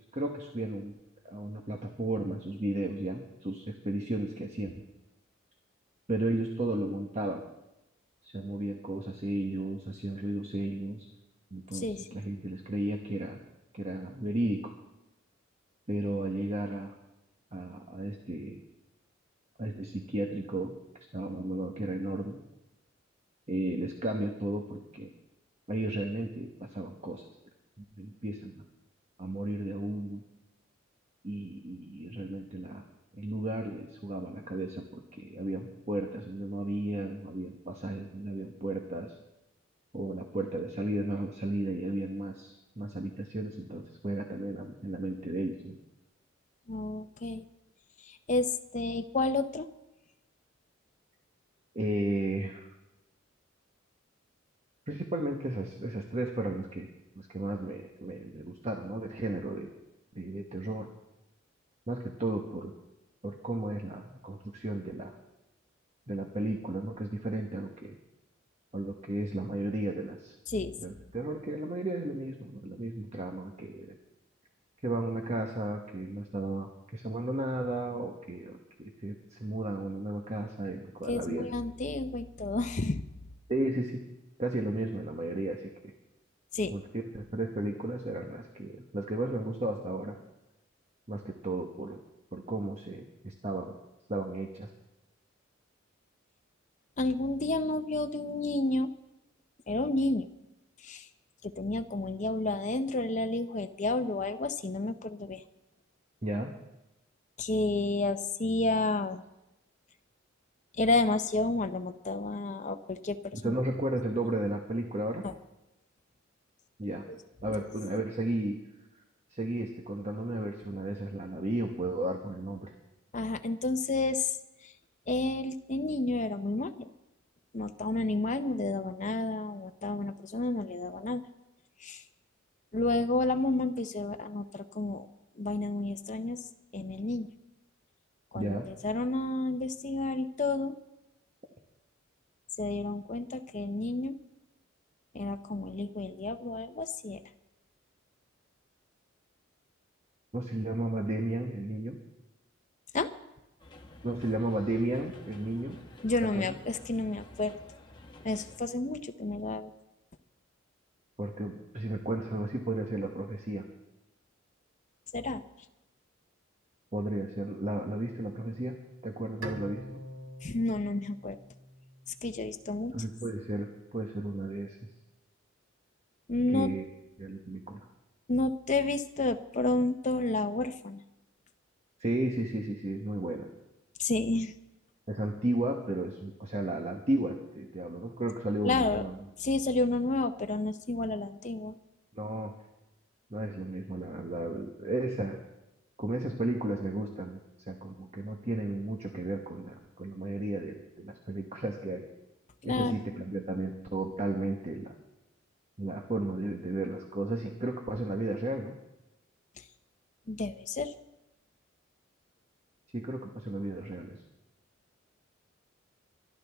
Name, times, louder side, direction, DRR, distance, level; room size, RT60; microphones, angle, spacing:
voice 1, 0.1-0.9 1.2-4.8 6.1-7.4 8.2-11.1 11.5-13.4 13.7-14.7 15.9-16.9 17.5-18.6 19.6-20.8 21.1-22.4 23.5-25.1 25.7-27.2 27.8-28.6 29.2-30.2 31.2-32.8 33.1-39.2 39.9-45.8 51.7-52.7 54.9-56.9 57.1-59.7 60.1-60.9 61.9-62.7 63.2-65.1 66.1-68.0 68.7-70.3 70.8-73.9 74.8-81.5 83.5-84.0 84.4-85.9 86.7-90.2 91.1-92.0 92.3-93.8 94.1-94.7 106.2-106.6 113.3-115.2 116.8-117.0 117.4-118.6 119.3-122.7 138.3-138.7 150.3-152.0 154.0-155.8 156.2-156.5 161.2-163.7 166.9-169.8 172.9-174.8 176.5-176.8 177.2-177.9 182.0-183.5 185.1-189.1 192.1-192.5 193.3-195.4 196.0-197.4 197.7-202.0 202.6-204.9 205.8-208.7 212.9-214.2, right 1 dB, 35° right, 3 dB, 1.2 m, -34 dB
voice 2, 11.7-12.0 46.7-47.4 48.1-49.7 70.5-70.7 81.1-83.0 86.5-86.7 97.0-98.9 99.7-100.3 100.8-101.1 101.4-105.4 107.4-109.2 110.8-113.6 115.2-115.3 117.1-117.2 117.6-117.7 123.1-124.3 124.6-124.7 125.1-126.9 127.5-131.2 131.8-132.0 132.7-135.1 135.4-136.4 136.7-137.3 138.3-140.8 142.6-144.2 145.1-147.2 152.9-153.1 156.0-157.6 158.2-159.7 165.1-165.4 170.4-171.4 172.1-172.9 176.3-176.7 178.3-181.0 184.0-184.5 188.6-189.0 189.4-191.7 202.6-203.2 209.6-209.7 210.3-210.9, left 2 dB, 40° left, 8 dB, 0.8 m, -31 dB
sound 1, 153.6-158.6, left 2 dB, 25° left, 1.0 m, -52 dB
Bowed string instrument, 169.4-172.6, right 1 dB, 85° right, 1.7 m, -45 dB
24.0 x 11.5 x 3.6 m, 0.95 s
head